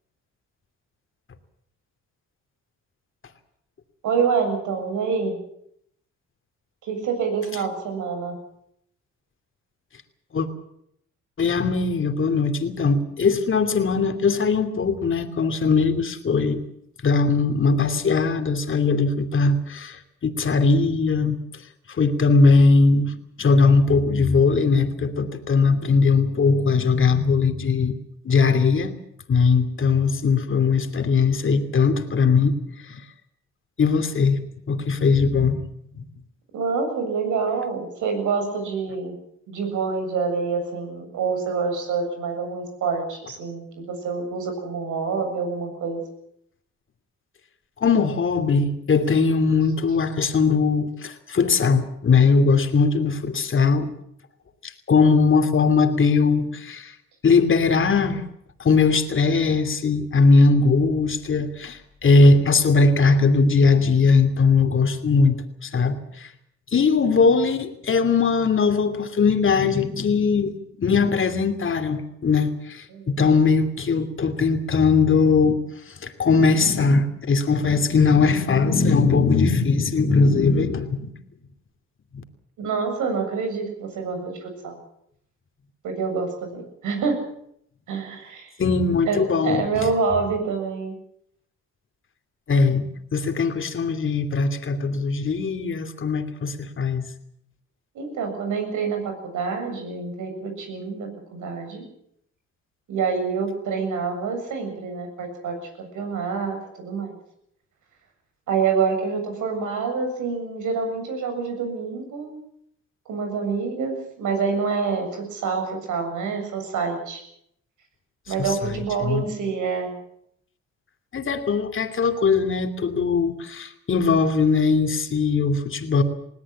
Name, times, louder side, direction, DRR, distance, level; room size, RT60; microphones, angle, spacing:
voice 1, 4.0-5.4 6.8-8.4 36.5-39.2 39.5-46.0 72.9-73.3 82.6-84.3 84.6-84.8 85.8-87.2 87.9-88.5 89.1-91.0 97.9-101.8 102.9-107.2 108.5-112.4 113.1-117.2 118.3-119.9, right 5 dB, 80° right, 5 dB, 7.3 m, -27 dB
voice 2, 11.4-16.6 17.0-21.4 21.9-23.1 23.4-27.9 28.2-28.9 29.3-32.6 32.9-33.0 33.8-34.4 34.7-35.6 47.8-53.9 54.6-56.9 57.2-58.2 58.6-66.3 66.7-75.6 75.9-81.1 82.1-82.2 88.6-89.9 92.5-92.9 93.1-97.0 118.3-118.7 119.0-119.2 121.1-126.0, left 4 dB, 40° left, 7 dB, 2.8 m, -20 dB
20.5 x 18.0 x 8.7 m, 0.72 s
cardioid pair, 90°, 30 cm